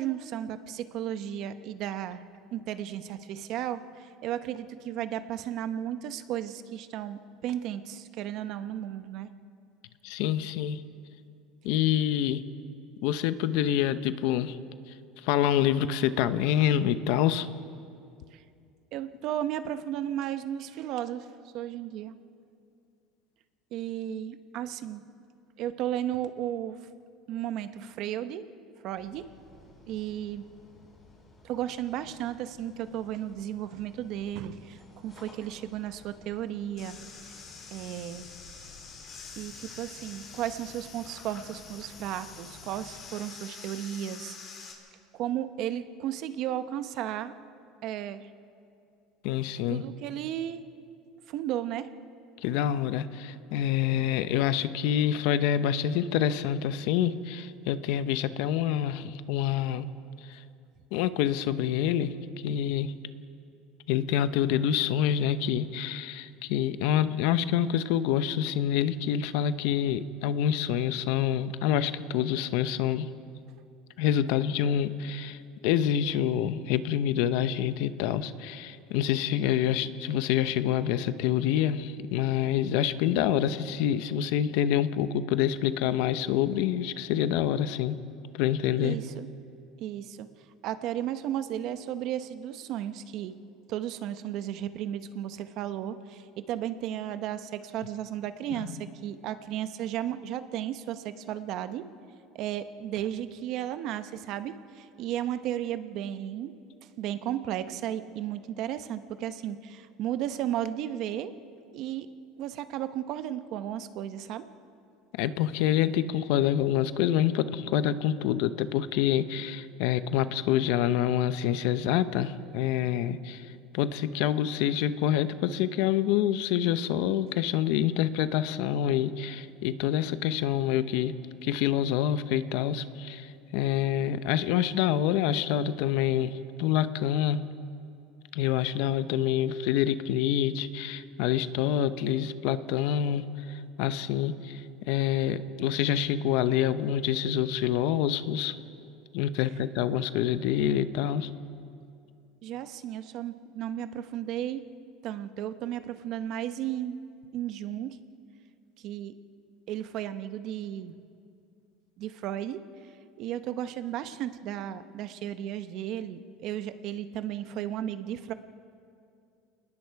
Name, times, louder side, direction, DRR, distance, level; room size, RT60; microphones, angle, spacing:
voice 1, 0.0-2.2 2.5-9.3 18.3-18.4 18.9-21.3 21.5-22.1 23.7-25.1 25.6-26.8 27.3-28.5 28.8-29.3 29.9-30.5 31.4-37.0 37.7-38.3 39.4-44.3 45.1-47.3 47.8-48.3 49.7-50.6 51.3-51.9 88.8-89.3 89.8-90.3 90.6-93.3 93.7-101.9 102.3-106.5 107.0-111.3 111.7-112.1 112.4-114.5 152.4-154.6 155.0-157.0 157.3-158.0 158.8-159.2 159.7-160.9 162.0-162.6 163.2-168.3, right 11 dB, 55° right, 11 dB, 0.9 m, -34 dB
voice 2, 10.0-10.8 11.6-12.4 13.0-14.6 14.9-17.5 49.2-49.8 52.4-59.9 60.2-60.4 60.9-62.1 62.4-62.9 63.9-73.1 74.0-88.0 88.3-89.0 115.1-131.1 131.4-137.4 138.3-148.6 149.1-151.3, left 10 dB, 70° left, 12 dB, 0.9 m, -27 dB
sound 1, 28.9-43.0, left 1 dB, 15° left, 7.3 m, -55 dB
sound 2, 36.8-44.7, left 5 dB, 35° left, 3.7 m, -46 dB
28.5 x 20.0 x 4.7 m, 2.4 s
cardioid pair, 140°, 0 cm